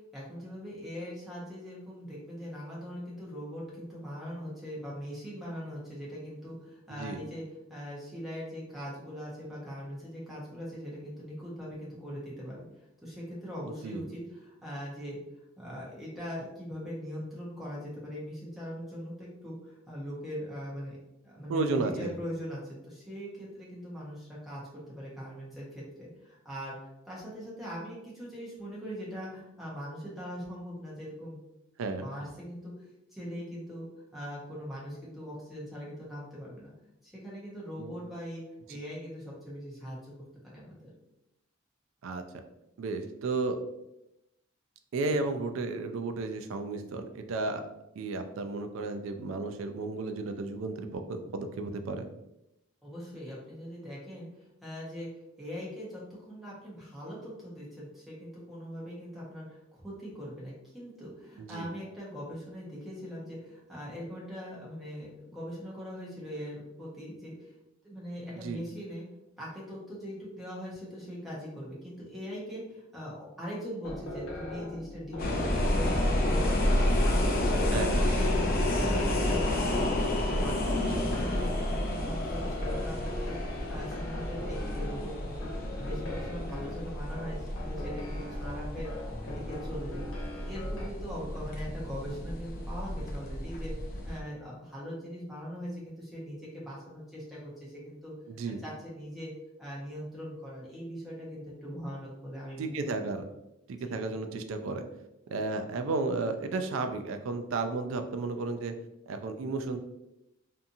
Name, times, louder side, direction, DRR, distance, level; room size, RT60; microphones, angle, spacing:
voice 1, 0.1-7.4 7.7-12.6 13.0-15.2 15.6-21.0 21.2-26.7 27.1-31.4 32.0-32.7 33.1-33.9 34.1-36.7 37.0-38.4 38.7-40.1 40.4-40.9 52.8-54.3 54.6-55.1 55.4-56.0 56.3-67.5 67.8-69.0 69.4-76.7 77.1-79.8 80.2-90.0 90.3-93.7 94.0-98.1 98.5-99.3 99.6-102.8 103.8-104.0, equal, ahead, -7 dB, 0.8 m, -41 dB
voice 2, 13.6-14.0 21.5-22.2 31.8-32.1 37.8-37.9 42.0-42.2 42.8-43.6 44.9-47.6 48.0-52.0 61.4-61.7 68.4-68.6 77.7-78.0 80.8-81.0 98.3-98.6 102.6-103.3 103.7-104.8 105.3-108.7 109.1-109.8, right 3 dB, 70° right, 7 dB, 0.3 m, -33 dB
sound 1, 73.8-90.9, left 2 dB, 75° left, 0.8 m, -40 dB
Subway in Washington DC from inside, 75.2-94.2, left 1 dB, 45° left, 0.4 m, -30 dB
2.7 x 2.4 x 2.6 m, 0.89 s
head